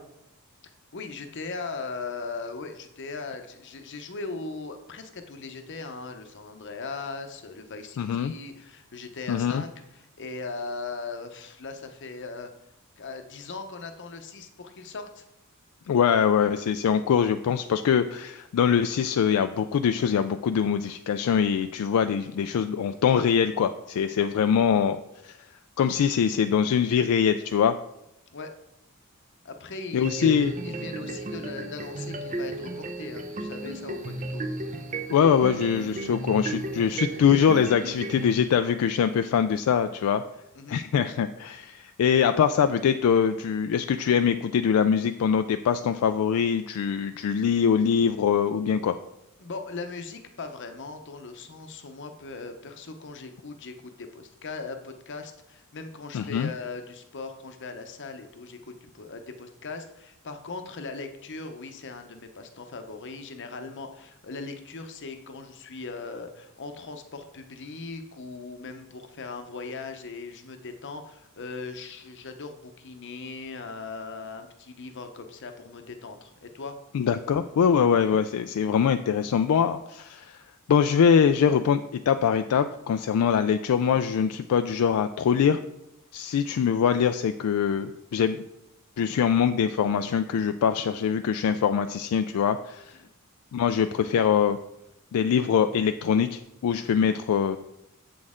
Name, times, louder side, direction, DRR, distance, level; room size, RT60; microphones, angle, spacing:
voice 1, 0.9-12.5 13.0-15.3 28.3-28.5 29.4-30.4 30.6-34.5 40.5-40.8 49.4-76.8 93.0-93.1, left 4 dB, 55° left, 7 dB, 0.8 m, -39 dB
voice 2, 8.0-8.3 9.3-9.6 15.9-25.0 25.2-25.4 25.8-27.7 29.9-30.5 35.1-40.2 40.7-48.9 56.1-56.5 76.9-80.4 80.7-85.6 86.1-88.5 89.0-92.9 93.5-94.6 95.1-97.6, left 7 dB, 75° left, 9 dB, 0.3 m, -23 dB
sound 1, 30.0-38.3, right 2 dB, 35° right, 0.6 m, -34 dB
7.6 x 6.3 x 3.6 m, 0.86 s
head